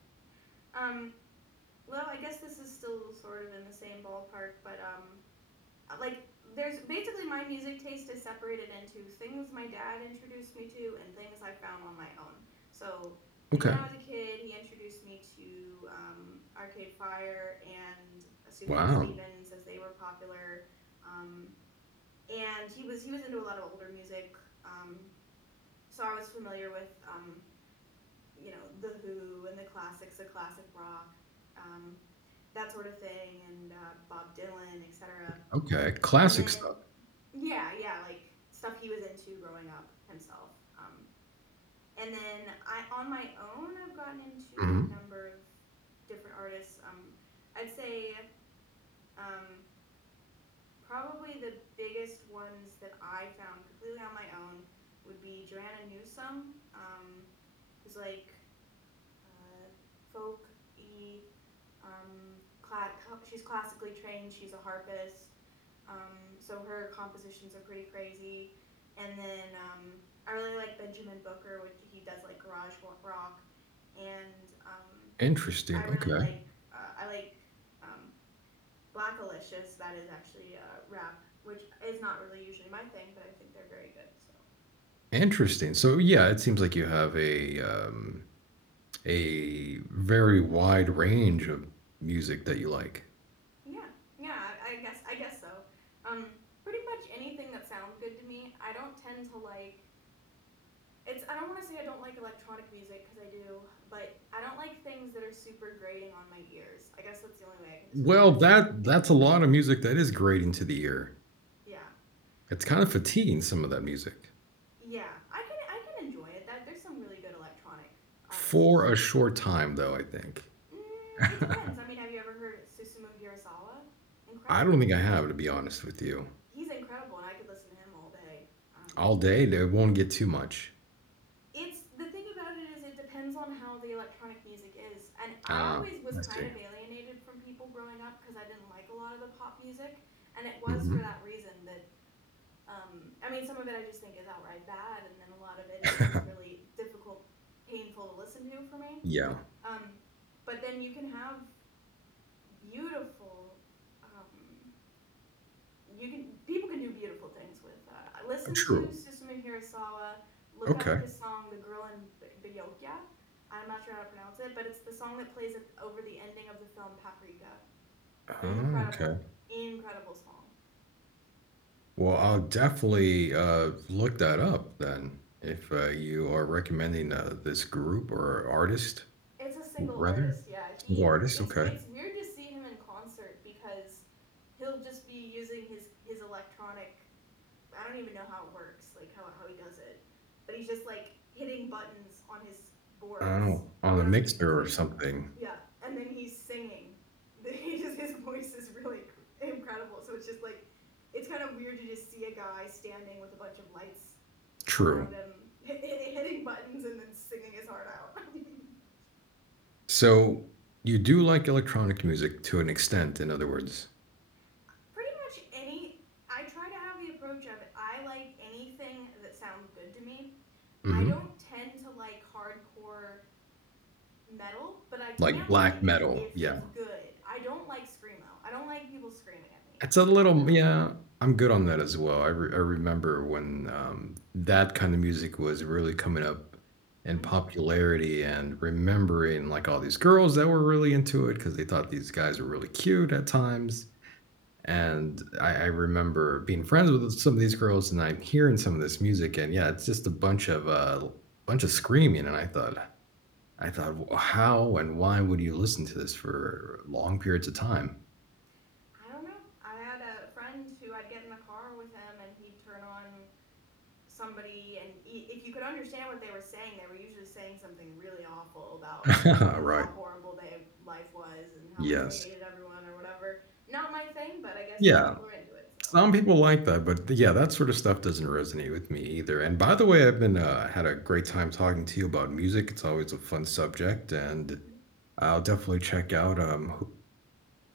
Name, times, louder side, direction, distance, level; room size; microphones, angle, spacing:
voice 1, 0.3-1.1 1.9-5.2 5.9-13.2 13.5-20.6 21.0-21.5 22.3-25.1 25.9-27.4 28.4-31.2 31.6-32.0 32.5-35.4 36.2-36.7 37.3-41.0 42.0-45.4 46.1-48.3 49.2-49.6 50.8-54.6 55.0-57.2 57.8-58.4 59.2-59.7 60.1-60.5 60.8-61.3 61.8-65.3 65.8-68.6 68.9-73.4 73.9-75.1 75.7-76.4 76.7-77.5 77.8-78.1 78.9-84.1 93.6-96.3 96.6-99.8 101.0-108.6 111.7-111.9 112.8-113.1 114.8-117.9 118.2-118.6 120.7-123.9 124.3-124.9 126.5-128.4 128.7-129.1 131.5-141.8 142.7-147.2 147.7-149.0 149.6-149.9 150.5-151.5 152.5-153.6 154.0-154.7 155.9-163.1 163.5-167.6 168.4-169.2 169.5-170.5 179.4-184.0 184.6-186.9 187.7-190.0 190.5-192.6 192.9-193.5 193.8-194.7 195.3-197.0 197.4-200.9 201.1-204.1 204.8-208.8 214.4-214.5 214.9-215.9 216.3-220.6 220.9-223.2 224.2-230.7 237.2-237.4 258.5-258.6 258.9-263.3 264.1-269.1 269.4-276.0 284.6-284.8, right 1 dB, 15° right, 4.7 m, -44 dB
voice 2, 18.7-19.1 35.5-36.7 44.6-44.9 75.2-76.3 85.1-88.2 89.0-91.7 92.0-92.9 107.9-111.1 112.6-114.1 118.3-120.3 121.2-121.3 124.5-126.3 129.0-130.7 135.5-135.8 136.4-136.5 140.7-141.0 145.8-146.2 149.0-149.4 158.6-158.8 160.7-161.0 168.3-169.2 172.0-175.1 175.4-179.0 179.8-180.3 180.9-181.7 193.2-195.3 204.7-205.1 209.9-210.4 210.8-213.9 220.8-221.1 225.2-226.6 229.8-230.9 231.2-236.4 237.0-244.1 244.7-251.1 251.5-252.9 253.6-257.9 269.0-269.9 271.8-272.2 274.8-275.1 275.8-284.6 285.2-286.8, right 3 dB, 50° right, 1.2 m, -26 dB
13.0 x 9.7 x 4.0 m
head